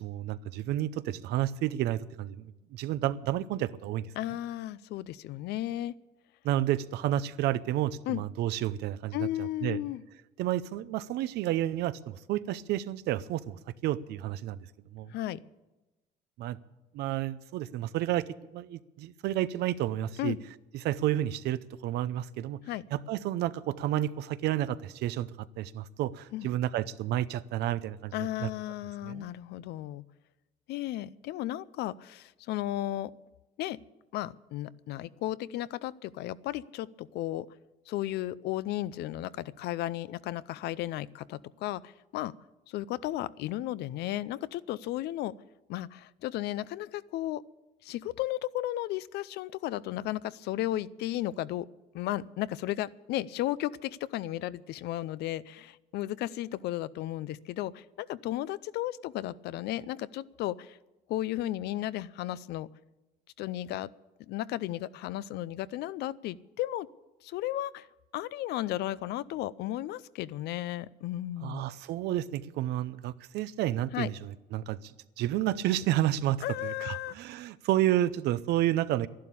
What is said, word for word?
そう、なんか自分にとってちょっと話ついていけないぞって感じで、自分だ黙り込んじゃうことが多いんですね。ああ、そうですよね。なので、ちょっと話振られても、ちょっと、うん。まあ、どうしようみたいな感じうになっちゃうんで、ーん。で、まあ、その、まあ、その意思が言うには、ちょっともうそういったシチュエーション自体はそもそも避けようっていう話なんですけども、はい。まあまあ、そうですね、まあ、それが結局まあ、いじそれが一番いいと思いますし、うん。実際そういう風にしてるってところもありますけども、はい。やっぱりそのなんかこうたまにこう避けられなかったシチュエーションとかあったりしますと、うん。自分の中でちょっと巻いちゃったなみたいな感じにななることあるんですああ、ね。なるほど。ねえ、でもなんか、その、ね、まあ、な内向的な方っていうか、やっぱりちょっとこう、そういう大人数の中で会話になかなか入れない方とか、まあ、そういう方はいるのでね、なんかちょっとそういうのを、まあ、ちょっとね、なかなかこう、仕事のところのディスカッションとかだとなかなかそれを言っていいのかどうまあ、なんかそれがね、消極的とかに見られてしまうので、難しいところだと思うんですけど、なんか友達同士とかだったらね、なんかちょっとこういう風にみんなで話すの、ちょっとにが中でにが話すの苦手なんだって言っても、それはありなんじゃないかなとは思いますけどね。うん。ああ、そうですね、結構、まあ、学生時代なんて言はい。うんでしょうね、なんか、じ自分が中心で話し回ってたというか、そういうちょっとそういう中の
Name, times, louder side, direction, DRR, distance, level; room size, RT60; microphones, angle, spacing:
voice 1, 0.0-4.1 6.4-9.8 10.4-14.7 14.9-15.1 16.4-16.6 16.9-20.4 20.7-22.6 22.9-25.3 25.6-28.5 29.0-29.3 71.4-79.1, right 13 dB, 80° right, 15 dB, 0.7 m, -31 dB
voice 2, 4.2-5.9 8.1-8.2 9.1-10.0 15.1-15.4 20.2-20.4 22.7-22.8 26.3-26.5 28.1-30.0 30.7-33.1 33.6-33.8 34.1-37.5 37.9-42.3 42.7-45.3 45.7-47.4 47.8-51.7 51.9-60.8 61.1-62.7 63.4-63.9 64.3-66.9 67.2-67.9 68.1-71.6 73.9-74.1 76.4-77.2, left 14 dB, 80° left, 18 dB, 0.5 m, -34 dB
12.0 x 11.5 x 8.5 m, 1.1 s
cardioid pair, 110°, 17 cm